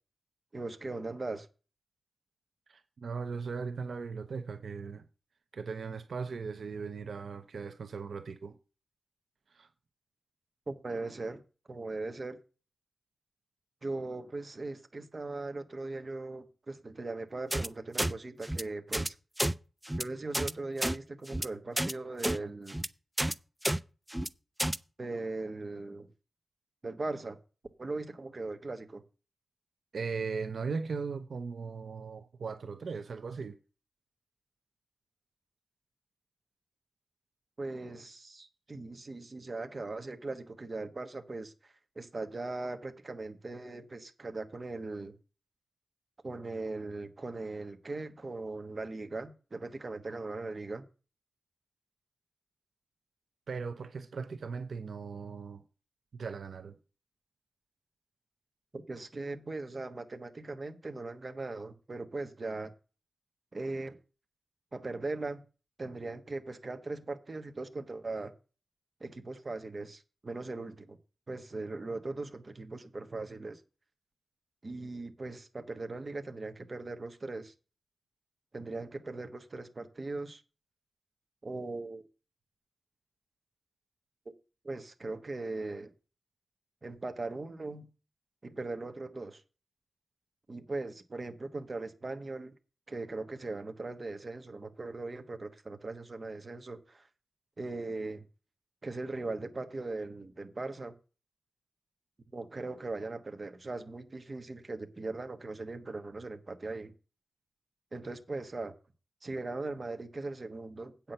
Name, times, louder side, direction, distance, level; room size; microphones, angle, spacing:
voice 1, 0.5-1.5 10.7-11.4 11.7-12.4 13.8-19.2 20.0-22.8 25.0-26.1 26.8-27.4 27.8-29.0 37.6-45.1 46.2-50.8 58.9-62.7 63.5-64.0 64.7-65.4 65.8-68.3 69.0-71.0 71.3-73.6 74.6-77.5 78.5-80.4 81.4-82.0 84.6-85.9 86.8-87.9 88.4-89.4 90.5-92.5 92.9-97.1 97.6-98.2 98.8-100.9 102.3-106.9 107.9-108.7 109.2-111.1, right 3 dB, 35° right, 1.2 m, -39 dB
voice 2, 2.7-5.1 5.5-8.6 9.5-9.7 29.9-33.6 53.5-55.6 56.1-56.8, right 5 dB, 70° right, 0.7 m, -38 dB
sound 1, 17.5-17.7 18.0-18.1 18.4-18.6 18.9-19.1 19.4-19.5 19.8-20.0 20.3-20.5 20.8-21.0 21.3-21.5 21.8-21.9 22.2-22.4 22.7-22.9 23.2-23.3 23.6-23.8 24.1-24.3 24.6-24.8, right 1 dB, 10° right, 0.4 m, -30 dB
8.6 x 6.0 x 6.6 m
wide cardioid pair, 115°, 0 cm